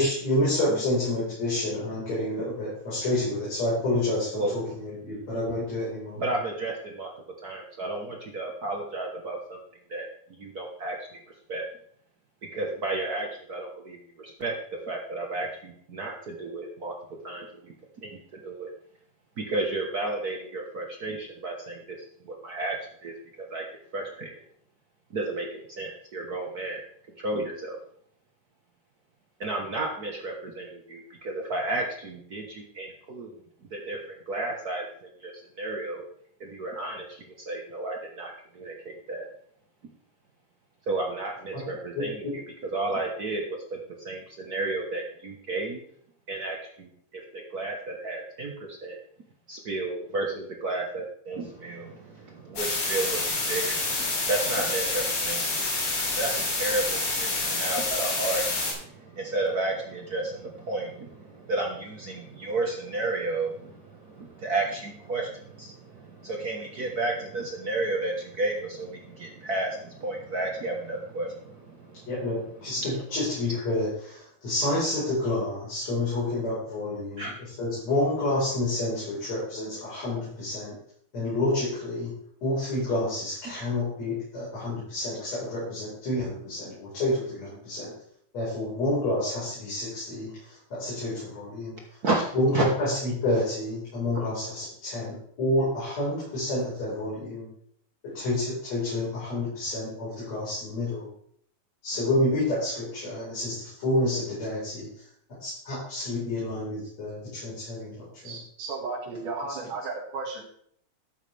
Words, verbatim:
You misrepresenting my position, and I'm getting a little bit frustrated with it. So I apologize for well, talking with you, but I won't do it anymore. But I've addressed it multiple times, so I don't want you to apologize about something that you don't actually respect. Because by your actions, I don't believe you respect the fact that I've asked you not to do it multiple times, and you continue to do it because you're validating your frustration by saying this is what my action is because I get frustrated. It doesn't make any sense. You're a grown man. Control yourself. And I'm not misrepresenting you because if I asked you, did you include the different glass sizes in your scenario? If you were honest, you would say, no, I did not communicate that. So I'm not misrepresenting you because all I did was took the same scenario that you gave and asked you if the glass that had ten percent spill versus the glass that didn't spill, which spill was bigger. That's not misrepresenting you. That's a terrible position now about art. Instead of actually addressing the point that I'm using your scenario to ask you questions. So can we get back to the scenario that you gave us so we can get past this point? Because I actually have another question. Yeah, no, just to, just to be clear, the size of the glass, when we're talking about volume, if there's one glass in the center which represents one hundred percent, then logically, all three glasses cannot be one hundred percent because that would represent three hundred percent or total three hundred percent. Therefore, one glass has to be sixty, that's the total volume. One glass has to be thirty, and one glass has to be ten. All one hundred percent of their volume, but total, totaling one hundred percent of the glass in the middle. So when we read that scripture, it says the fullness of the deity, that's absolutely in line with the, the Trinitarian doctrine. So, Laki, Johansen, I got a question.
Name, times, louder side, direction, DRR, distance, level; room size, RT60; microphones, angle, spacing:
voice 1, 0.0-6.2 41.5-41.6 42.0-42.3 72.1-77.3 77.6-80.7 81.1-82.1 82.4-87.9 88.3-91.7 92.3-97.5 98.1-101.1 101.8-104.9 105.4-108.4, left 1 dB, 60° left, -9 dB, 5.8 m, -29 dB
voice 2, 6.2-7.1 7.4-9.6 9.9-10.1 10.4-11.2 11.5-11.7 12.5-14.5 14.9-16.9 17.2-17.7 18.0-18.7 19.4-22.0 22.2-23.6 23.9-24.3 25.1-26.8 27.2-27.8 29.4-33.4 33.7-35.3 35.6-36.0 36.4-39.3 40.9-45.8 46.3-49.0 49.5-72.2 73.2-73.3 77.2-77.3 83.4-83.5 92.0-92.7 98.1-98.2, right 2 dB, 65° right, 1 dB, 0.9 m, -32 dB
sound 1, 52.6-58.7, left 2 dB, 75° left, 4.8 m, -28 dB
voice 3, 108.2-110.4, right 3 dB, 85° right, -1 dB, 3.5 m, -34 dB
13.0 x 8.7 x 3.4 m, 0.64 s
omnidirectional pair, 3.5 m